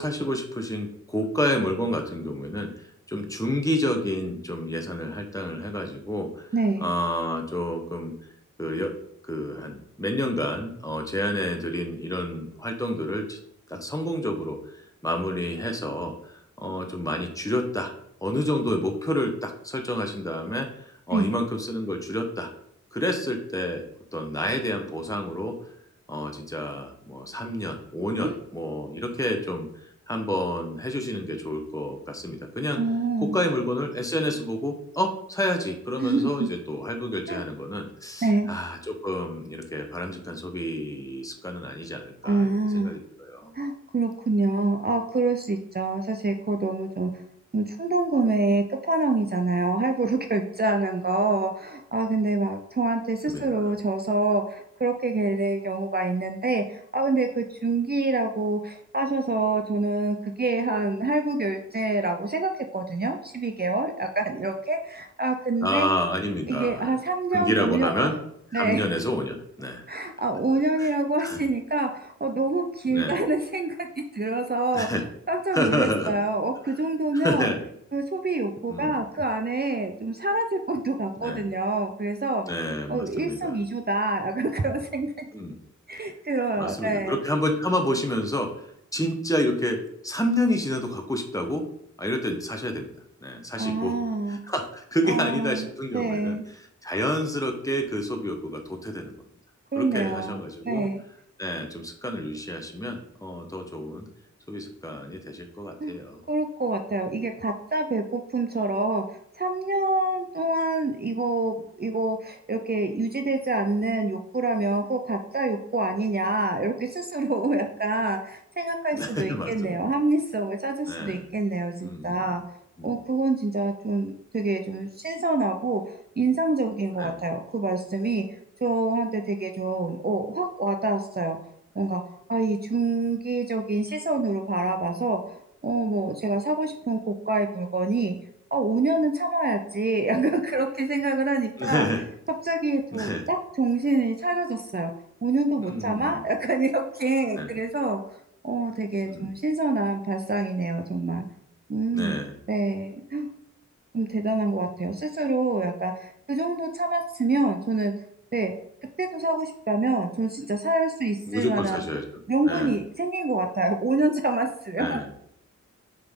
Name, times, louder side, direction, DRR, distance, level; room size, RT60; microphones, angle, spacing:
voice 1, 0.0-6.5 6.8-8.1 8.6-8.9 9.3-13.4 13.7-17.9 18.2-22.5 22.9-23.8 24.1-25.5 26.1-29.7 30.1-32.8 33.2-43.5 53.3-53.7 65.6-66.9 67.3-68.1 68.5-69.8 70.8-70.9 71.2-71.4 72.9-73.2 74.7-75.0 75.5-76.1 77.1-77.6 78.7-79.0 81.2-81.4 82.4-83.6 85.3-85.5 86.6-89.8 90.0-91.6 92.0-92.9 93.2-93.9 94.3-96.4 96.8-99.1 99.8-100.9 101.4-104.1 104.5-106.2 118.9-119.8 120.8-121.3 121.8-122.4 122.8-123.0 127.0-127.1 141.6-142.0 142.9-143.2 145.6-146.2 147.4-147.5 149.1-149.3 151.9-152.3 161.3-162.0 162.5-162.8 164.8-165.1, equal, 10° left, 4 dB, 1.0 m, -29 dB
voice 2, 6.5-6.9 21.1-21.3 28.2-28.3 32.8-33.4 36.0-36.5 37.3-37.4 38.2-38.5 42.2-43.0 43.5-47.2 47.5-65.9 66.5-68.1 68.5-68.8 69.9-74.9 75.3-77.5 77.9-82.4 82.9-85.3 85.9-87.1 93.6-94.4 95.1-95.7 95.9-96.4 99.7-100.4 100.6-101.0 105.8-105.9 106.3-109.0 109.4-122.4 122.8-128.2 128.6-131.4 131.8-132.0 132.3-138.1 138.5-141.9 142.4-144.9 145.2-148.0 148.4-151.2 151.7-152.2 152.5-153.3 153.9-157.9 158.3-158.5 159.0-161.8 162.3-165.1, right 2 dB, 35° right, 5 dB, 0.5 m, -26 dB
6.5 x 4.0 x 3.6 m, 0.73 s
wide cardioid pair, 55°, 30 cm